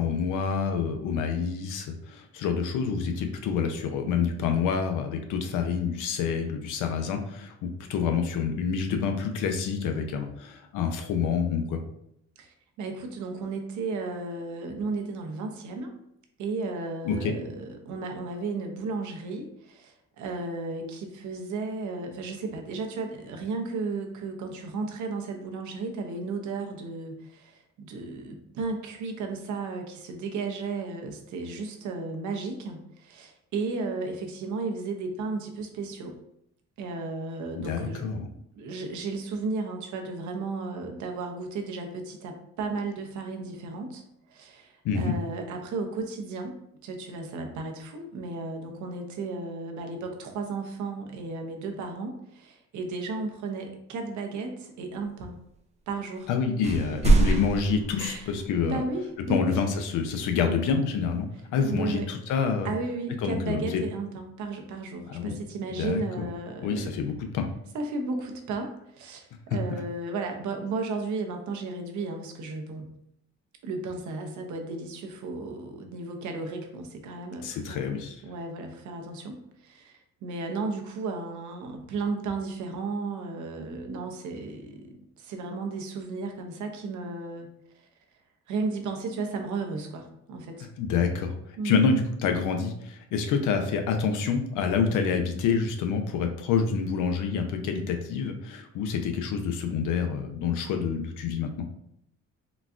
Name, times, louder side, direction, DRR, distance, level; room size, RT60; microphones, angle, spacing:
voice 1, 0.0-11.8 17.0-17.3 37.6-38.3 44.8-45.1 56.3-58.8 59.3-62.7 63.2-63.8 65.1-65.4 65.8-66.3 66.6-67.5 77.4-78.2 90.8-91.3 91.6-101.5, left 6 dB, 85° left, 5 dB, 0.5 m, -27 dB
voice 2, 12.4-15.9 16.4-36.2 36.8-38.1 38.5-44.0 44.3-55.4 55.9-56.3 57.3-57.4 58.0-58.3 58.6-59.5 61.7-62.1 62.6-67.0 67.7-72.9 73.6-87.5 88.5-90.7 91.6-91.8, right 3 dB, 75° right, 4 dB, 0.6 m, -34 dB
sound 1, 56.2-56.3 56.6-58.7, right 2 dB, 25° right, 0.4 m, -24 dB
3.9 x 2.3 x 2.4 m, 0.76 s
cardioid pair, 90°, 30 cm